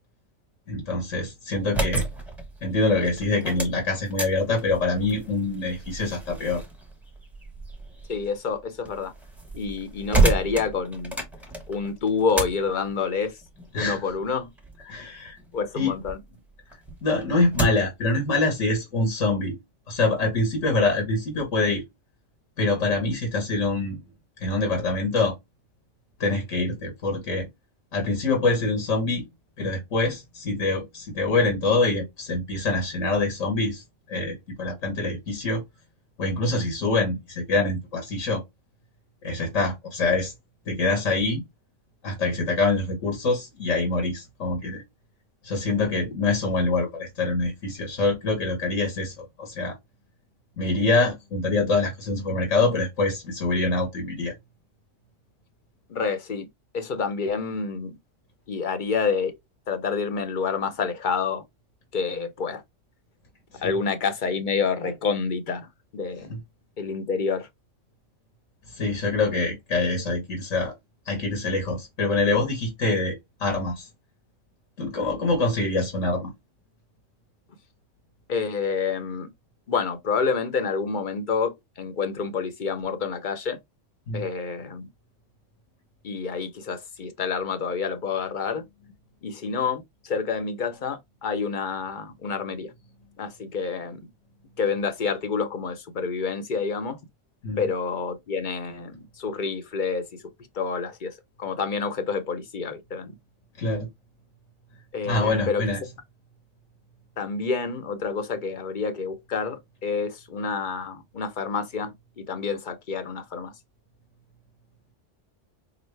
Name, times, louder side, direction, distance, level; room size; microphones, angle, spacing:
voice 1, 0.7-2.0 2.6-6.6 13.7-14.0 14.9-15.4 15.8-15.9 17.0-19.6 19.9-21.8 22.6-24.0 24.4-25.3 26.2-27.5 27.9-29.2 29.6-35.6 36.2-38.4 39.2-40.3 40.7-41.4 42.0-44.8 45.4-49.8 50.6-54.3 63.5-63.7 66.3-66.4 68.7-70.8 71.1-73.9 74.8-76.3 84.1-84.2 97.4-97.7 103.6-103.9 105.1-105.8, left 3 dB, 90° left, 1.7 m, -25 dB
sound 1, 1.5-16.2 16.6-18.0, right 3 dB, ahead, 1.0 m, -31 dB
voice 2, 8.1-9.1 9.5-11.2 11.7-13.4 13.7-14.5 15.5-16.2 55.9-56.5 56.7-57.9 58.5-59.3 59.7-61.4 61.9-62.6 63.6-66.3 66.8-67.5 78.3-79.3 79.7-83.6 84.1-84.9 86.0-88.6 89.2-92.7 93.2-94.0 94.6-97.0 97.6-100.2 100.5-103.1 104.9-105.7 107.2-113.5, left 5 dB, 45° left, 0.8 m, -28 dB
5.9 x 2.0 x 3.2 m
omnidirectional pair, 1.2 m